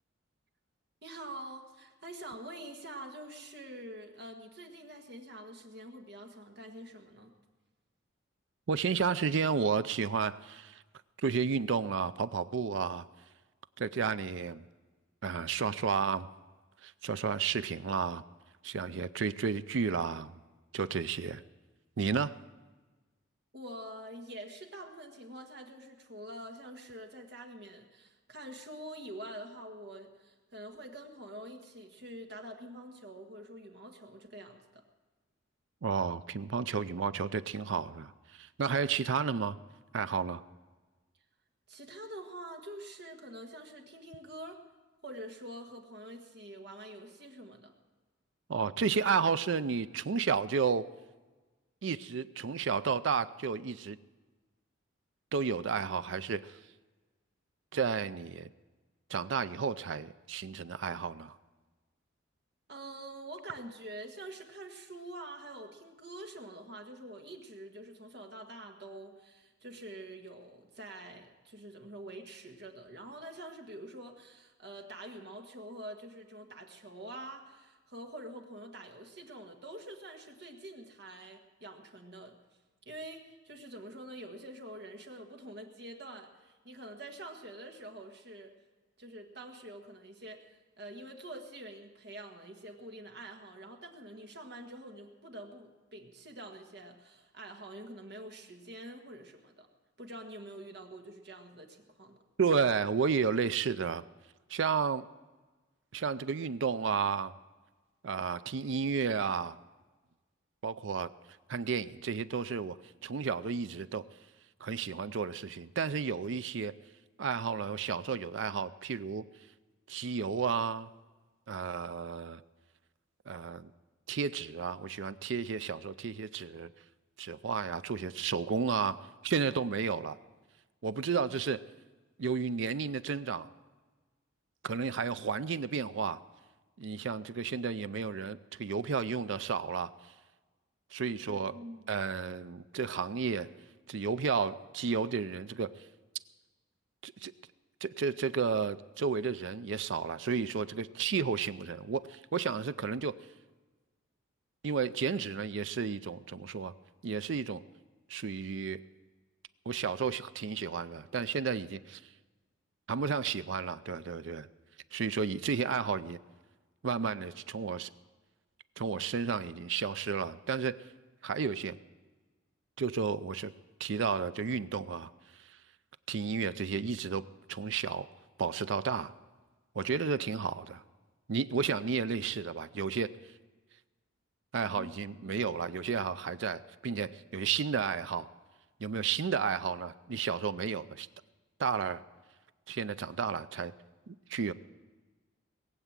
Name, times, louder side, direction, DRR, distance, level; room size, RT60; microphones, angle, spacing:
voice 1, 1.0-7.3 23.5-34.8 41.7-44.6 45.0-47.7 62.7-82.4 82.8-88.5 89.0-99.7 100.0-102.2 141.2-141.9 184.7-184.9 185.2-185.4, right 1 dB, 55° right, 3 dB, 1.7 m, -46 dB
voice 2, 8.7-10.8 11.2-13.0 13.8-14.6 15.2-16.3 16.8-18.2 18.6-20.3 20.7-21.4 22.0-22.4 35.8-39.6 39.9-40.4 48.5-50.9 51.8-54.0 55.3-56.6 57.7-58.5 59.1-61.4 102.4-104.0 104.5-105.1 105.9-107.3 108.0-109.6 110.6-111.1 111.5-112.8 113.0-114.0 114.6-116.7 117.2-119.3 119.9-120.9 121.5-122.4 123.3-123.7 124.1-126.7 127.2-130.2 130.8-131.6 132.2-133.5 134.6-136.2 136.8-139.9 140.9-141.5 141.9-143.5 143.9-145.7 147.0-147.3 147.8-153.1 154.6-156.7 157.0-157.6 158.1-158.8 159.7-162.0 162.9-164.5 164.9-166.2 166.8-167.9 168.8-170.8 171.2-171.8 172.8-173.5 173.8-175.1 176.1-177.2 177.5-178.1 178.4-179.1 179.8-180.8 181.3-183.1 184.5-188.3 188.8-191.1 191.6-192.0 192.7-193.7 194.1-194.5, right 6 dB, 75° right, 16 dB, 0.5 m, -32 dB
20.5 x 8.2 x 7.4 m, 1.3 s
head